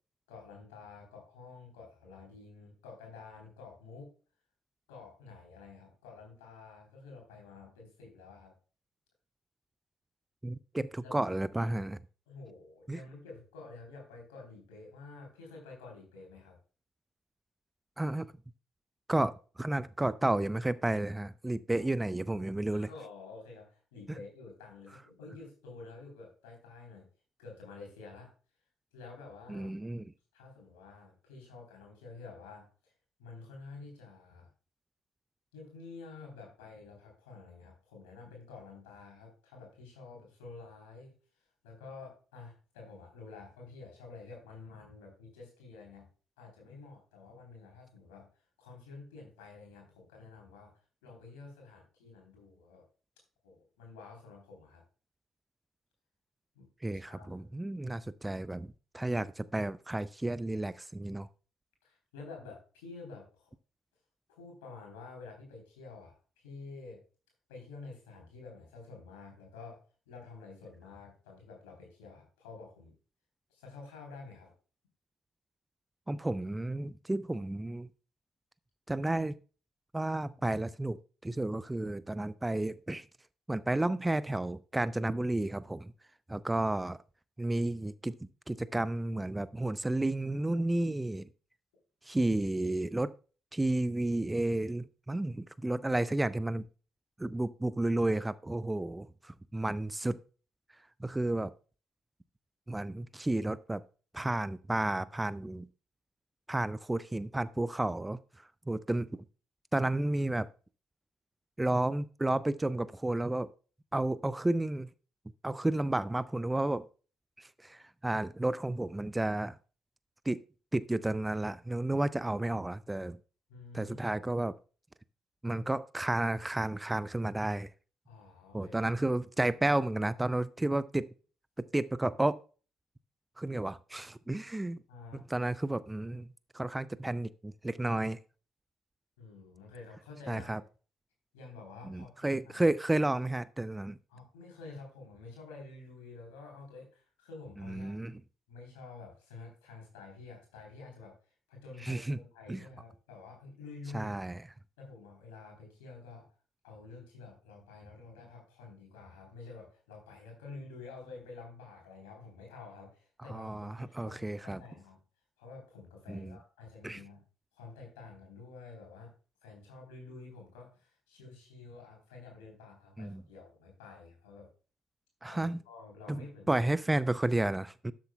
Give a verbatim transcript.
เกาะลันตาเกาะห้องเกาะเหลาลาดิงเกาะกระดานเกาะมุกเกาะไหนอะไรครับเกาะลันตาก็คือเราไปมาเป็นสิบแล้วอะครับเก็บทุกแล้วเกาะเลยป่ะฮะโอ้โหยังไม่เก็บเกาะเลยครับอยากไปเกาะหลีเป๊ะมากพี่เคยไปเกาะหลีเป๊ะไหมครับอ่าเกาะขนาดเกาะเต่ายังไม่เคยไปเลยฮะหลีเป๊ะอยู่ไหนยังผมยังไม่รู้เลยอ๋อโอเคครับหลีเป๊ะอยู่ตรังหรือเอ้ยอยู่สตูลนะครับอยู่แบบใต้ๆหน่อยเกือบจะมาเลเซียละแล้วแบบว่าอืมถ้าสมมติว่าพี่ชอบการท่องเที่ยวที่แบบว่ามันค่อนข้างที่จะ เงียบๆแบบไปแล้วพักผ่อนอะไรเงี้ยครับผมแนะนำเป็นเกาะลันตาครับถ้าแบบพี่ชอบแบบ slow life แล้วก็อ่ะแต่ผมอะรู้แล้วว่าพี่อะชอบอะไรที่แบบมันๆแบบมีเจ็ตสกีอะไรเงี้ยอาจจะไม่เหมาะแต่ว่าวันหนึ่งอะถ้าสมมติว่าความคิดมันเปลี่ยนไปอะไรเงี้ยผมก็แนะนำว่าลองไปเที่ยวสถานที่นั้นดูว่าแบบโอ้โหมันว้าวสำหรับผมอะครับโอเคครับผมอืมน่าสนใจแบบถ้าอยากจะไปแบบคลายเครียดรีแลกซ์อย่างนี้เนาะแล้วแบบแบบพี่แบบพูดประมาณว่าเวลาพี่ไปเที่ยวอ่ะพี่ไปเที่ยวในสถานที่แบบไหนซะส่วนมากแล้วก็เราทำอะไรส่วนมากตอนที่แบบเราไปเที่ยวอ่ะพอบอกผมสักคร่าวๆได้ไหมครับของผมที่ผมจำได้ว่าไปแล้วสนุกที่สุดก็คือตอนนั้นไปเหมือนไปล่องแพแถวกาญจนบุรีครับผมแล้วก็มีกิจกิจกรรมเหมือนแบบโหนสลิงนู่นนี่ขี่รถทีวีเอมั้งรถอะไรสักอย่างที่มันบุกบุกลุยๆครับโอ้โหมันสุดก็คือแบบเหมือนขี่รถแบบผ่านป่าผ่านผ่านโขดหินผ่านภูเขาโหเต็มตอนนั้นมีแบบล้อมล้อไปจมกับโคลนแล้วก็เอาเอาขึ้นยังเอาขึ้นลำบากมากผมนึกว่าแบบอ่ารถของผมมันจะติดติดอยู่ตรงนั้นละนึกนึกว่าจะเอาไม่ออกละแต่อืแต่สุดท้ายก็แบบมันก็คานคานคานขึ้นมาได้อ๋อโหโอเคตอนนั้นคือใจแป้วเหมือนกันนะตอนที่ว่าติดไปติดไปก็โอ๊ะขึ้นไงวะ อ่า ตอนนั้นคือแบบอืมค่อนข้างจะแพนิคเล็กน้อยอืมโอเคครับเข้าใจได้ใช่ครับยังแบบว่าพออืมเคยพี่มาเคยเคยลองไหมฮะแต่ตอนนั้นอ๋อไม่เคยครับผมอะไม่ชอบอะไรลุยๆแล้วก็เอาตัวเองคือผมอืเอาง่ายม ๆไม่ชอบแบบทางสไตล์พี่อะสไตล์พี่อาจจะแบบผจญภัยผจญภัยใช่ไหมครับแบบว่าเอ้ยลุใช่ยๆ แต่ผมอะเวลาไปเที่ยวก็เอาเรื่องที่แบบเราไปแล้วเราได้พักผ่อนดีกว่าครับไม่ใช่แบบเราไปแล้วก็ลุยๆเอาตัวเองไปลำบากอะไรเงี้ยครับผมไม่เอาครับอ๋อแต่ก็ไม่โอเคทั้งหมดก็ครับแล้วแต่ครับเพราะว่าผมกับแฟนก็อืมอาจจะมีความแตกต่างกันด้วยแบบว่าแฟนชอบลุยๆผมก็ชิลๆอ่ะแฟนอยากไปเดินป่าอ่ะไปอืมคนเดียวผมไม่ไปเพราะแบบเราฮะไม่ชอบเราไม่เหมือนปล่อยให้แฟนไปคนเดียวนะ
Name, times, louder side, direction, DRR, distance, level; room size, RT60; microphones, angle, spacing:
voice 1, 0.3-4.1 4.9-8.5 11.0-11.2 12.3-16.6 21.7-21.9 22.7-27.1 27.4-28.3 28.9-29.7 30.3-32.9 33.2-34.5 35.5-41.2 41.6-46.1 46.4-48.3 48.6-50.7 51.0-52.8 53.4-54.8 56.6-56.7 56.9-57.5 61.8-63.5 64.3-67.0 67.5-72.9 73.5-74.5 123.5-124.0 128.1-128.8 134.9-135.2 139.2-140.5 141.3-142.7 144.1-148.0 148.5-151.2 151.5-154.1 154.8-156.3 156.6-165.0 165.4-167.2 167.5-169.1 169.4-174.5 175.3-176.7, left 4 dB, 70° left, 1 dB, 3.5 m, -49 dB
voice 2, 10.4-12.0 12.9-13.0 18.0-18.3 19.1-22.9 29.5-30.1 56.8-61.3 76.1-77.9 78.9-79.3 79.9-83.0 83.5-85.9 86.3-87.0 87.4-88.1 88.5-91.3 92.0-93.1 93.5-96.6 97.2-100.2 101.0-101.5 102.7-103.8 104.1-105.7 106.5-108.2 108.7-109.2 109.7-110.5 111.6-113.5 113.9-114.9 115.4-116.8 117.4-119.6 120.3-120.4 120.7-123.2 123.7-124.5 125.4-127.7 128.5-131.1 131.7-132.4 133.4-134.8 135.3-136.3 136.5-138.2 140.3-140.6 141.8-144.0 147.6-148.2 151.8-152.2 152.5-152.6 153.9-154.4 163.3-164.6 166.1-166.4 166.8-167.0 173.0-173.2 175.2-175.6 176.1-176.2 176.5-177.9, right 2 dB, 10° right, 18 dB, 0.4 m, -32 dB
12.5 x 7.5 x 2.3 m, 0.36 s
figure-of-eight pair, 45°, 0 cm